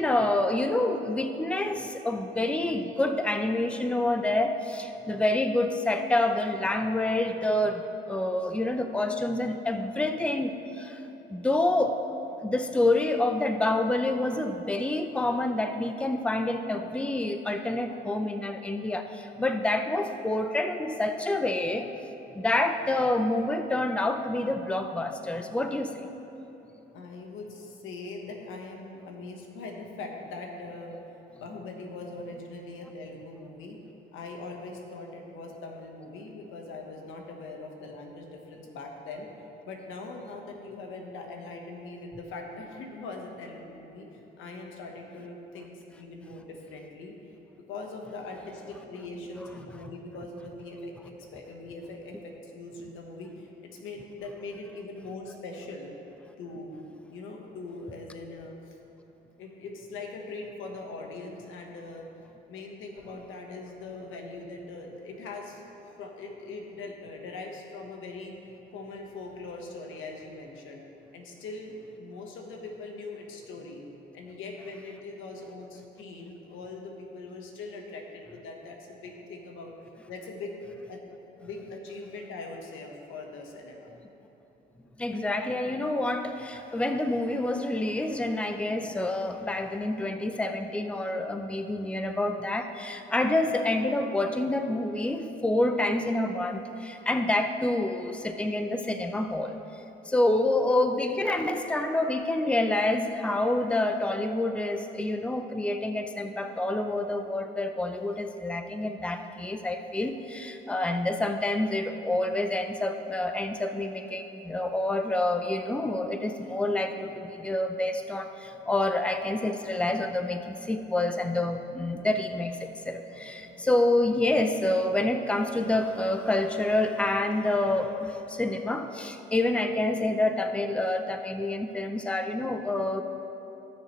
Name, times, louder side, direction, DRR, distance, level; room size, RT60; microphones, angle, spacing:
voice 1, 0.0-11.0 11.3-12.0 12.4-21.9 22.3-26.1 49.4-49.5 85.0-99.6 100.1-133.0, left 2 dB, 5° left, 6 dB, 0.5 m, -27 dB
voice 2, 26.9-31.0 31.4-33.8 34.1-39.3 39.6-47.1 47.7-55.9 56.4-58.8 59.4-62.0 62.5-65.7 66.0-70.8 71.1-73.8 74.1-79.7 80.1-80.5 80.9-81.0 81.4-83.9 122.8-123.7, left 3 dB, 90° left, 2 dB, 1.2 m, -41 dB
17.0 x 6.5 x 3.2 m, 3.0 s
cardioid pair, 90°, 20 cm